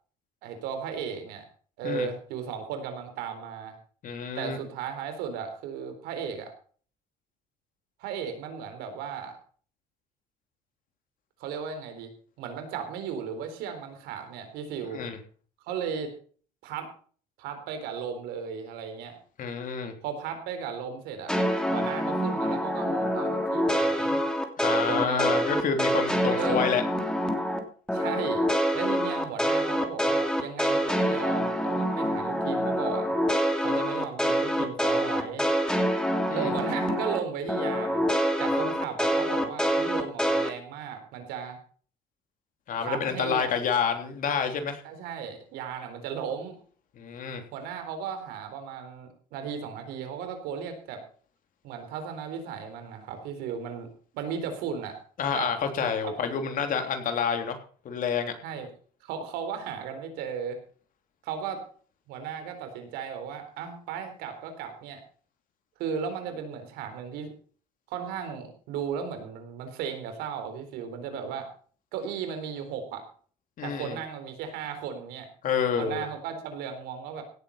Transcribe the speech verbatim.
ไอตัวพระเอกเนี่ยเอออยู่สองคนกำลังตามมาแต่สุดท้ายท้ายสุดอ่ะคือพระเอกอ่ะพระเอกมันเหมือนแบบว่าเขาเรียกว่ายังไงดีเหมือนมันจับไม่อยู่หรือว่าเชือกมันขาดเนี่ยพี่ฟิวเขาเลยพัดพัดไปกับลมเลยอะไรเงี้ยพอพัดไปกับลมเสร็จอ่ะพอน้ำเขาขึ้นมาแล้วเขาก็เอาที่ก็คือมีคนตกเอาไว้แหละใช่แล้วทีเนี้ยหัวหน้าเขาบอกยังไงไม่หาทีมมาก่อนเขาจะไม่ยอมทีมเขาไว้แล้วหัวหน้าก็ลงไปที่ยางแต่คนขับเขาบอกว่าที่ลมออกแรงมากมันจะอ่ามันจะเป็นอันตรายกับยานได้ใช่ไหมใช่ใช่ยานอ่ะมันจะล้มหัวหน้าเขาก็หาประมาณนาทีสองนาทีเขาก็ตะโกนเรียกแต่เหมือนทัศนวิสัยมันนะครับพี่ฟิวมันมันมีแต่ฝุ่นอ่ะอ่าเข้าใจพายุมันน่าจะอันตรายอยู่เนาะรุนแรงอ่ะใช่เขาเขาก็หากันไม่เจอเขาก็หัวหน้าก็ตัดสินใจบอกว่าอ่ะไปกลับก็กลับเนี่ยคือแล้วมันจะเป็นเหมือนฉากหนึ่งที่ค่อนข้างดูแล้วเหมือนมันมันเซ็งกับเศร้าพี่ฟิวมันจะแบบว่าเก้าอี้มันมีอยู่หกอ่ะแต่คนนั่งมันมีแค่ห้าคนเนี่ยหัวหน้าเขาก็ชำเลืองมองก็แบบ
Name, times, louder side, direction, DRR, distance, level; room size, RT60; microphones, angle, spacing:
voice 1, 0.4-1.4 1.8-3.8 4.4-6.5 8.0-9.3 11.4-12.1 12.4-15.0 15.6-16.1 16.6-16.9 17.4-19.2 20.0-21.3 21.7-24.2 24.9-25.4 26.3-26.6 27.9-28.5 28.7-33.2 33.6-35.5 36.3-38.0 38.4-41.6 42.8-43.5 44.8-46.6 47.5-51.0 51.6-53.9 54.1-55.0 55.3-55.5 56.0-56.1 56.6-56.9 58.4-58.7 59.0-60.6 61.2-61.6 62.1-65.0 65.8-67.3 67.9-71.5 71.9-73.1 73.6-75.3 75.8-77.2, right 7 dB, 85° right, 7 dB, 4.0 m, -35 dB
voice 2, 4.0-4.6 14.9-15.2 19.4-19.9 24.6-26.8 36.3-36.5 42.7-44.8 46.9-47.4 55.2-57.6 57.8-58.3 73.6-74.0 75.4-76.0, left 6 dB, 55° left, 5 dB, 3.4 m, -28 dB
sound 1, 21.3-27.6 27.9-37.2 37.5-40.5, equal, 5° left, 3.0 m, -26 dB
17.5 x 8.1 x 5.7 m, 0.43 s
cardioid pair, 95°, 16 cm